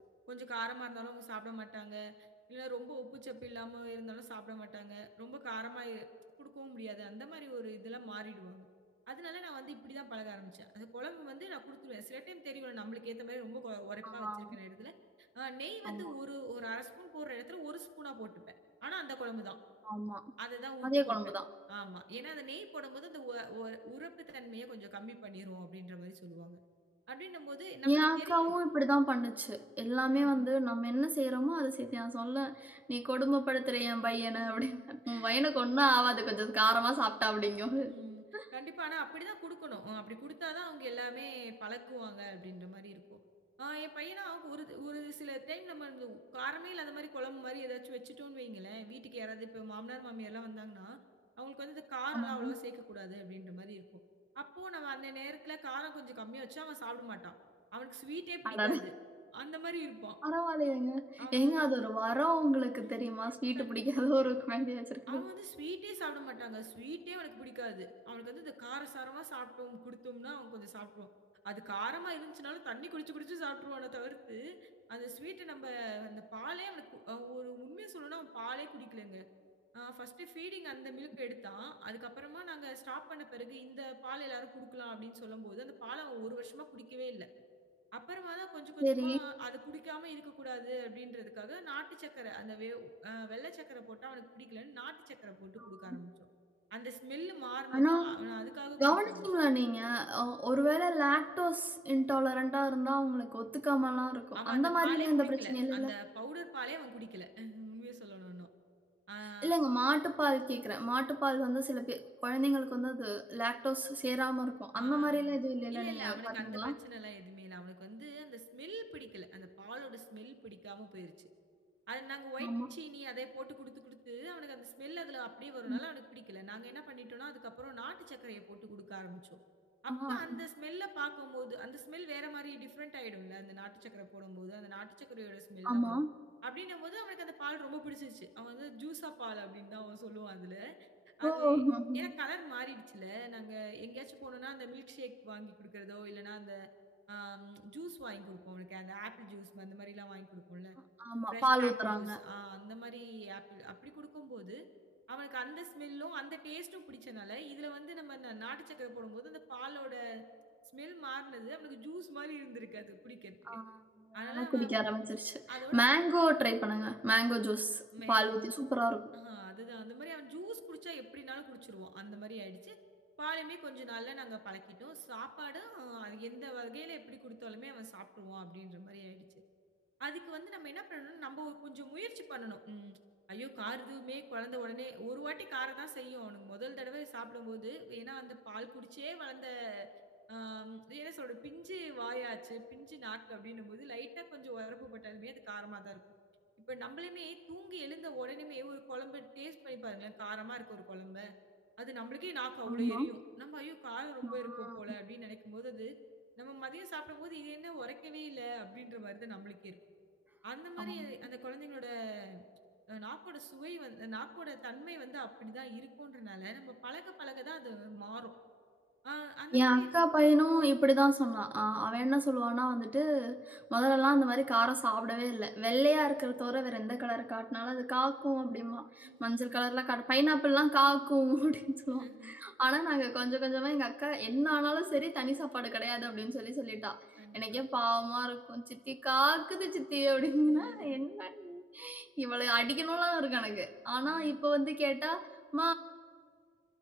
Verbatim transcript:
கொஞ்சம் காரமா இருந்தாலும் அவங்க சாப்பிட மாட்டாங்க. இல்ல ரொம்ப உப்பு சப்பு இல்லாம இருந்தாலும் சாப்பிட மாட்டாங்க. ரொம்ப காரமா எ குடுக்கவும் முடியாது. அந்த மாரி ஒரு இதுல மாறிடுவாங்க. அதனால நான் வந்து இப்படி தான் பழக ஆரம்பிச்சேன். அந்த குழம்பு வந்து நான் குடுத்துருவேன். சில டைம் தெரியும் நம்மளுக்கு ஏத்த மாரி ரொம்ப கொ உரைப்பா ஆ. வச்சிருக்க நேரத்துல, அ நெய் வந்து ஆமா. ஒரு ஒரு அரை ஸ்பூன் போடுற இடத்துல ஒரு ஸ்பூனா போட்டுப்பேன். ஆனா அந்த குழம்பு தான். ஆமா. அததான் ஊத்தி அதே குழம்பு குடுப்பேன். தான். ஆமா. ஏன்னா அந்த நெய் போடும்போது அந்த ஒ ஒ உரப்பு தன்மைய கொஞ்சம் கம்மி பண்ணிரும் அப்படின்ற மாரி சொல்லுவாங்க. அப்படின்னும்போது என் நம்மளுக்கு தெரியும். அக்காவும் இப்படிதான் பண்ணுச்சு. எல்லாமே ம். வந்து நம்ம என்ன செய்றோமோ, அத சேர்த்து நான் சொன்னேன், "நீ கொடுமைப்படுத்துற என் பையன" அப்படிம்பேன். "உன் பையனுக்கு ஒண்ணும் ஆவாது கொஞ்சம் காரமா சாப்பிட்டா" அப்படிங்கும். ம். கண்டிப்பா. ஆனா அப்படிதான் குடுக்கணும். அ அப்படி குடுத்தா தான் அவங்க எல்லாமே பழக்குவாங்க அப்படின்ற மாரி இருக்கும். ஆ என் பையனும் ஒரு ஒரு சில டைம் நம்ம இந்த காரமே இல்லாத மாரி குழம்பு மாரி ஏதாச்சும் வச்சுட்டோம்னு வைங்களேன், வீட்டுக்கு யாராவது இப்ப மாமனார், மாமியார்லாம் வந்தாங்கன்னா, அவங்களுக்கு வந்து இந்த காரம்லாம் ஆமாங்க. அவ்வளவா சேர்க்கக்கூடாது அப்படின்ற மாரி இருக்கும். அப்போ நம்ம அந்த நேரத்துல காரம் கொஞ்சம் கம்மியா வச்சா அவன் சாப்பிட மாட்டான். அவனுக்கு ஸ்வீட்டே அடடா! பிடிக்காது. அந்த மாரி இருப்பான். பரவாயில்லையேங்க. ஏங்க அவன் அது ஒரு வரம் உங்களுக்கு தெரியுமா? ஸ்வீட் பிடிக்காத ஒரு குழந்தைய வச்சிருக்கிறது. அவன் வந்து ஸ்வீட்டே சாப்பிட மாட்டாங்க. ஸ்வீட்டே அவனுக்கு பிடிக்காது. அவனுக்கு வந்து இந்த காரசாரமா சாப்பிட்டோம் குடுத்தோம்னா, அவன் கொஞ்சம் சாப்ட்டுருவான். அது காரமா இருந்துச்சுனாலும் தண்ணி குடிச்சு, குடிச்சு சாப்ட்டுருவானே தவிர்த்து, அந்த ஸ்வீட்ட நம்ப அந்த பாலே அவனுக்கு அ ஒரு உண்மைய சொல்லணும்னா, அவன் பாலே குடிக்கலங்க. ஆ ஃபர்ஸ்ட்டு ஃபீடிங் அந்த மில்க் எடுத்தான். அதுக்கப்புறமா நாங்க ஸ்டாப் பண்ண பிறகு, இந்த பால் எல்லாரும் குடுக்கலாம் அப்படின்னு சொல்லும்போது, அந்த பால அவன் ஒரு வருஷமா குடிக்கவே இல்ல. அப்புறமா தான் கொஞ்சம் சரி. கொஞ்சமா அது குடிக்காம இருக்கக்கூடாது அப்படின்றதுக்காக, நாட்டு சர்க்கரை அந்த வெ அ வெள்ள சர்க்கரை போட்டா அவனுக்கு பிடிக்கலன்னு நாட்டு சர்க்கரை போட்டு குடுக்க ஆரம்பிச்சோம். அந்த ஸ்மெல் ஆனா மாறுனதும் அவன் அதுக்காக குடிக்க கவனிச்சீங்களா ஆரம்பிச்சுட்டான். நீங்க? அ ஒருவேள லாக்டோஸ் இன்டாலரன்ட்டா இருந்தா அவங்களுக்கு ஒத்துக்காமலாம் இருக்கும். அவன் அந்த அந்த பாலே மாரிலாம் எந்த குடிக்கல. பிரச்சனையும் இல்லல்ல? அந்த பவுடர் பாலே அவன் குடிக்கல. உண்மைய சொல்லணும்னா. ஆ இல்லங்க மாட்டுப்பால் கேட்கிறேன். மாட்டுப்பால் வந்து சில பேர் குழந்தைங்களுக்கு வந்து அது லாக்டோஸ் சேராம இருக்கும். ஆ. அந்த மாரிலாம் எதுவும் இல்ல, இல்லல்ல இல்ல. நீங்க அவனுக்கு அந்த பார்த்தீங்களா? பிரச்சனைலாம் எதுவுமே இல்ல. அவனுக்கு வந்து அந்த ஸ்மெல் பிடிக்கல. அந்த பாலோட ஸ்மெல் பிடிக்காம போயிருச்சு. அது நாங்க ஒயிட் ஆமா. சீனி அதே போட்டு குடுத்து, குடுத்து அவனுக்கு அந்த ஸ்மெல் அதுல அப்படியே ம். வரும்னால அவனுக்கு பிடிக்கல. நாங்க என்ன பண்ணிட்டோம்னா, அதுக்கப்புறம் நாட்டு சர்க்கரைய போட்டு குடுக்க ஆரம்பிச்சோம். ஆ. அப்ப அந்த ஸ்மெல்ல பார்க்கும்போது அந்த ஸ்மெல் வேற மாரி டிஃபரெண்ட் ஆயிடும்ல. அந்த நாட்டு சர்க்கரை போடும்போது, அந்த நாட்டு சர்க்கரையோட ஸ்மெல் தான் ஆமா. வரும். அப்படின்னும்போது அவனுக்கு அந்த பால் ரொம்ப பிடிச்சிருச்சு. அவன் வந்து ஜூஸா பால் அப்படின்னு தான் அவன் சொல்லுவான் அதுல. ஓ! அது ஏன்னா கலர் மாறிடுச்சுல. நாங்க எங்கேயாச்சும் போனோம்னா, அந்த மில்க் ஷேக் வாங்கி குடுக்குறதோ, இல்லன்னா அந்த ஆம் ஜூஸ் வாங்கி குடுப்போம் அவனுக்கு. அந்த ஆப்பிள் ஜூஸ் அந்த மாரிலாம் வாங்கி குடுப்போம்ல. ஆமா. ஃப்ரெஷ் பால் ஆப்பிள் ஊத்துறாங்க. ஜூஸ். ஆ அந்த மாரி ஆப்பிள் அப்படி குடுக்கும்போது, அவனுக்கு அந்த ஸ்மெல்லும், அந்த டேஸ்ட்டும் பிடிச்சனால, இதுல வந்து நம்ம இந்த நாட்டு சர்க்கரை போடும்போது, அந்த பாலோட ஸ்மெல் மாறுனது அவனுக்கு ஜூஸ் மாரி இருந்திருக்கு அது ஆ குடிக்கிறதுக்கு. அதனால அதனால அவன் குடிக்க ஆரம்பிச்சுருச்சு. அதோட மேங்கோ ட்ரை பண்ணுங்க. மேங்கோ ஜூஸ் பால் மேங்கோ ஊத்தி சூப்பரா இருக்கும். ஆஹா அதுதான். அந்த மாரி அவன் ஜூஸ் குடிச்சா எப்படினாலும் குடிச்சுருவான். அந்த மாரி ஆயிடுச்சு. பாலையுமே கொஞ்ச நாள்ல நாங்க பழக்கிட்டோம். சாப்பாடும் அது எந்த வகையில எப்படி குடுத்தாலுமே அவன் சாப்ட்டுருவான் அப்படின்ற மாரி ஆயிடுச்சு. அதுக்கு வந்து நம்ம என்ன பண்ணணும்னா, நம்ப கொஞ்சம் முயற்சி பண்ணணும். ம். ஐயோ! காருதுமே குழந்த உடனே ஒரு வாட்டி கார தான் செய்யும். அவனுக்கு முதல் தடவ சாப்பிடும்போது, ஏன்னா அந்த பால் குடிச்சே வளர்ந்த ஆம் என்ன சொல்றது? பிஞ்சு வாயாச்சு, பிஞ்சு நாக்கு அப்டின்னும்போது லைட்டா கொஞ்சம் உரப்பு பட்டாலுமே அது காரமா தான் இருக்கும். இப்ப நம்பளுமே தூங்கி எழுந்த உடனேமே ஒரு குழம்பு டேஸ்ட் பண்ணி பாருங்களேன். காரமா இருக்க ஒரு குழம்ப. அது நம்மளுக்கே நாக்கு அவ்ளோ ஆமா. எரியும். நம்ம ஐயோ! காரம் ரொம்ப இருக்கோ போல ஆ. அப்டின்னு நெனைக்கும்போது, அது நம்ம மதியம் சாப்பிடும்போது இது என்ன உரைக்கவே இல்ல அப்டின்ற மாரி தான் நம்மளுக்கே இருக்கும். அந்த மாரி ஆமா. அந்த குழந்தைங்களோட அ நாக்கோட சுவை வந்து நாக்கோட தன்மை வந்து அப்படிதான் இருக்குன்றனால, நம்ம பழக பழக தான் அது மாறும். ஆ அந்த என் மாரி அக்கா பையனும் இப்படிதான் சொன்னான். அ அவன் என்ன சொல்லுவான்னா வந்துட்டு, முதல்லலாம் அந்த மாரி காரம் சாப்பிடவே இல்ல. வெள்ளையா இருக்கிறத தவிர வேற எந்த கலர் காட்டுனாலும் அது காக்கும் அப்படிம்பான். மஞ்சள் கலர்ல காட் பைனாப்பிள்லாம் காக்கும் அப்படின்னு சொல்லுவான். ஆனா நாங்க கொஞ்சம் கொஞ்சமா எங்க அக்கா என்ன ஆனாலும் சரி தனி சாப்பாடு கிடையாது அப்படின்னு சொல்லி சொல்லிட்டா. கண்டிப்பா. எனக்கே பாவமா இருக்கும். "சித்தி காக்குது சித்தி" அப்படின்னா என்ன நீ? இவள அடிக்கணும்லாம் இருக்கு எனக்கு. ஆனா இப்ப வந்து கேட்டா, "அம்மா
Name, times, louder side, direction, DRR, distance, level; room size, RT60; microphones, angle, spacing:
voice 1, 0.3-6.1 6.4-8.7 9.1-14.9 15.3-18.3 18.8-19.6 20.4-21.3 21.7-26.6 27.1-28.5 30.1-30.5 34.3-35.3 37.8-38.2 38.5-43.2 43.6-51.0 51.4-53.8 54.3-57.3 57.7-58.9 59.3-60.2 61.2-61.6 62.6-64.1 65.1-71.1 71.4-79.3 79.7-87.3 87.9-96.1 96.7-99.3 104.3-108.5 109.1-109.5 114.7-115.4 115.7-121.1 121.9-129.2 129.8-136.0 136.4-140.7 141.2-141.6 141.9-146.7 147.1-150.8 151.3-154.6 155.1-160.2 160.7-163.4 164.1-164.7 165.5-166.1 167.9-168.4 169.1-172.8 173.2-179.3 180.0-183.0 183.3-189.9 190.3-196.0 196.7-201.3 201.8-206.0 206.4-209.8 210.4-212.4 212.9-218.3 219.0-219.9 229.0-229.4 231.9-232.3 237.2-237.4 240.4-241.0 244.0-244.4, right 3 dB, 80° right, 9 dB, 1.4 m, -44 dB
voice 2, 14.0-14.5 15.9-16.0 19.9-20.2 20.8-21.4 27.8-37.9 38.3-38.5 52.1-52.5 58.5-58.8 60.2-65.3 88.8-89.2 97.7-98.1 98.8-105.9 109.4-116.7 122.4-122.7 125.7-125.8 129.9-130.2 135.6-136.1 141.2-142.1 151.0-152.2 163.5-163.8 164.2-165.4 165.7-169.1 202.7-203.1 204.4-204.7 210.8-211.1 219.5-237.0 237.3-245.7, right 1 dB, 10° right, 11 dB, 0.5 m, -31 dB
27.5 x 25.5 x 4.6 m, 2.1 s
head